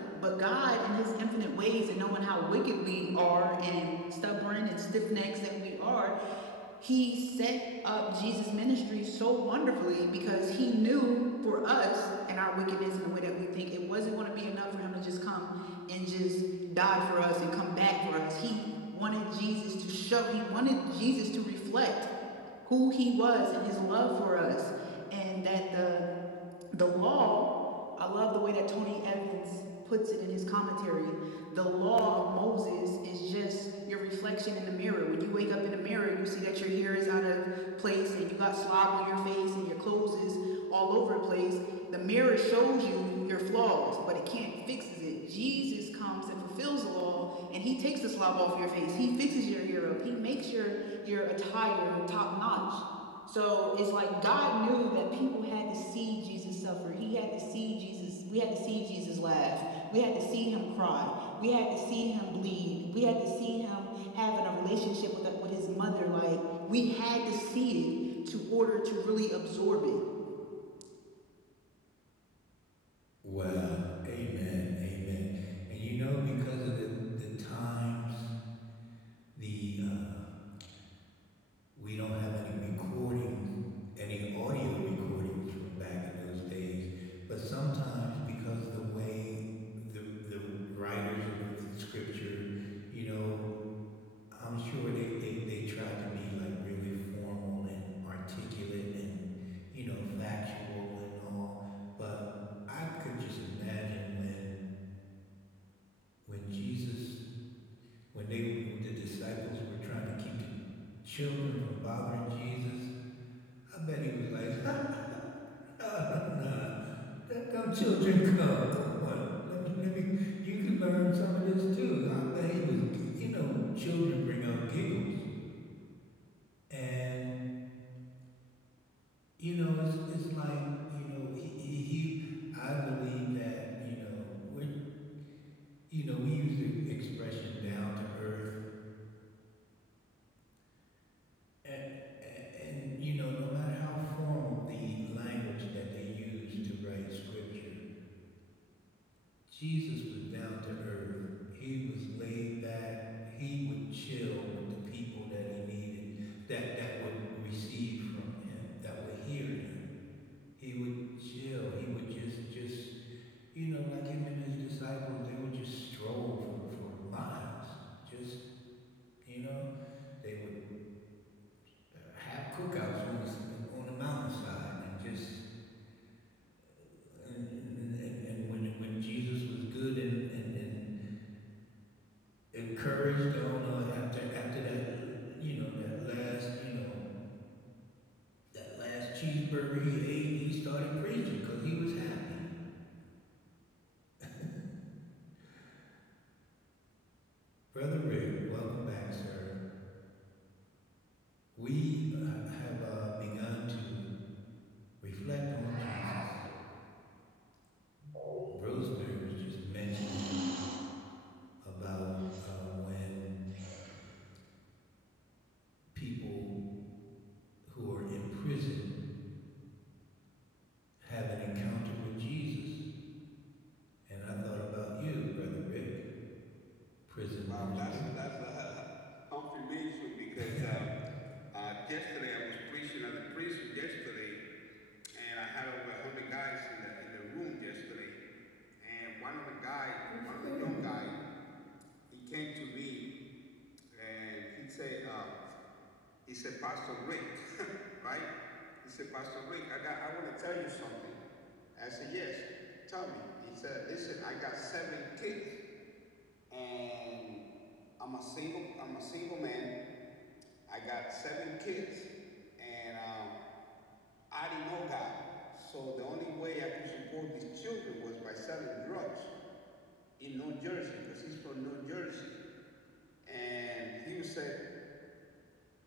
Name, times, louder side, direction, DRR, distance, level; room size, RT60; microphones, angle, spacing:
voice 1, 0.0-4.0 4.2-6.5 6.8-7.6 7.8-16.4 16.7-21.9 22.7-26.1 26.7-27.5 28.0-29.5 29.8-41.6 41.9-52.8 53.3-66.4 66.7-67.9 68.2-70.0, right 1 dB, 85° right, 1 dB, 2.9 m, -31 dB
voice 2, 73.2-78.3 79.4-80.3 81.8-83.6 84.0-89.4 89.8-93.4 94.3-102.2 102.7-104.5 106.3-107.2 108.1-110.5 111.0-112.9 113.7-115.2 115.6-125.3 126.7-127.4 129.4-134.7 135.9-138.7 141.6-141.8 142.2-147.8 149.5-151.2 151.5-153.0 153.3-159.8 160.6-167.8 168.1-168.4 169.2-170.6 171.9-175.4 176.8-181.2 182.5-187.0 188.5-192.5 194.2-194.3 195.4-195.9 197.7-199.5 201.6-204.1 205.0-206.5 208.5-210.4 211.6-213.4 215.9-216.5 217.7-218.9 221.0-222.9 224.1-225.9 227.1-228.1 230.4-230.5 240.1-240.8, equal, 50° left, -2 dB, 5.9 m, -37 dB
Monster Hissing, 205.6-206.5 208.0-208.8 209.9-210.9 212.1-212.5 213.5-214.2, equal, 45° right, 2.7 m, -42 dB
voice 3, 227.3-228.9 229.3-230.9 231.5-234.4 235.1-238.2 238.8-241.1 242.1-243.1 243.9-245.4 246.3-247.7 248.0-248.3 248.8-251.2 251.7-252.4 252.9-255.6 256.5-257.4 258.0-259.7 260.7-262.1 262.6-263.3 264.3-265.1 265.5-269.3 270.2-272.4 273.2-274.5, left 1 dB, 15° left, -2 dB, 3.6 m, -43 dB
22.0 x 15.0 x 8.3 m, 2.5 s
head